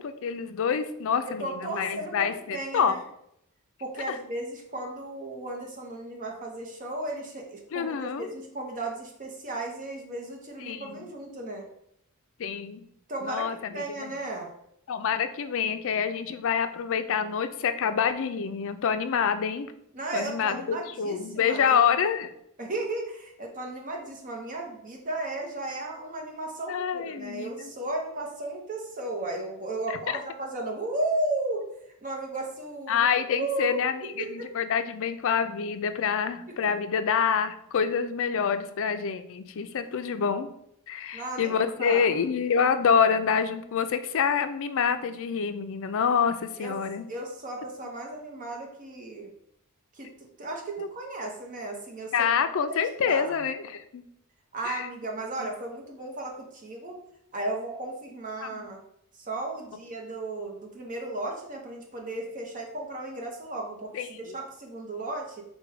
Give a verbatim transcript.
Aqueles dois, nossa, Eu tô menina, mas torcendo para vai que ser ganhe, né? top. Porque às vezes, quando o Anderson Nunes vai fazer show, ele che- convida às Uhum. vezes uns convidados especiais e às vezes o Tiririca vem Sim, junto, né? sim. Tomara que Nossa, venha, amiga. né? Tomara que venha, que aí a gente vai aproveitar a noite e se acabar de rir. Eu tô animada, hein? Não, Tô eu tô animada pro show. Veja animadíssima. a Eu, hora. eu tô animadíssima. A minha vida é, já é uma animação pura, Ai, né? Eu menina. sou animação em pessoa. Eu, eu acordo já fazendo uhul! No negócio Ai, tem que ser, né, amiga? A gente acordar de bem com a vida, pra, pra vida dar coisas melhores pra gente. Isso é tudo de bom. E nada, você, total. e eu adoro andar junto com você, que você ah, me mata de rir, menina. Nossa Eu, Senhora. eu sou a pessoa mais animada que, que tu, acho que tu conhece, né? Assim, eu sou Ah, com certeza, festivala. né? Ah, amiga, mas olha, foi muito bom falar contigo. Aí eu vou Tá confirmar só o bom. dia do, do primeiro lote, né? Pra gente poder fechar e comprar o ingresso logo. Porque se deixar Sim. pro segundo lote,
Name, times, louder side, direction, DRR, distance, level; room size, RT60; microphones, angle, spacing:
voice 1, 0.0-3.0 4.1-4.2 7.7-8.3 10.6-11.1 12.4-12.8 13.2-14.1 14.9-19.7 20.1-22.3 26.7-27.7 30.1-30.2 32.9-40.5 40.9-47.0 50.8-50.9 52.1-54.0 54.6-54.9 58.4-58.6 63.9-64.4, left 7 dB, 60° left, 10 dB, 0.4 m, -27 dB
voice 2, 1.2-2.9 3.8-11.6 13.1-14.5 19.9-21.8 22.6-31.6 32.0-33.1 33.4-34.5 36.5-36.7 41.1-42.1 46.6-46.7 47.1-49.3 49.9-50.1 50.4-52.3 52.7-52.8 53.0-53.3 54.5-57.0 57.3-58.8 59.2-65.4, right 2 dB, 35° right, 1 dB, 0.7 m, -35 dB
4.7 x 2.2 x 4.7 m, 0.75 s
head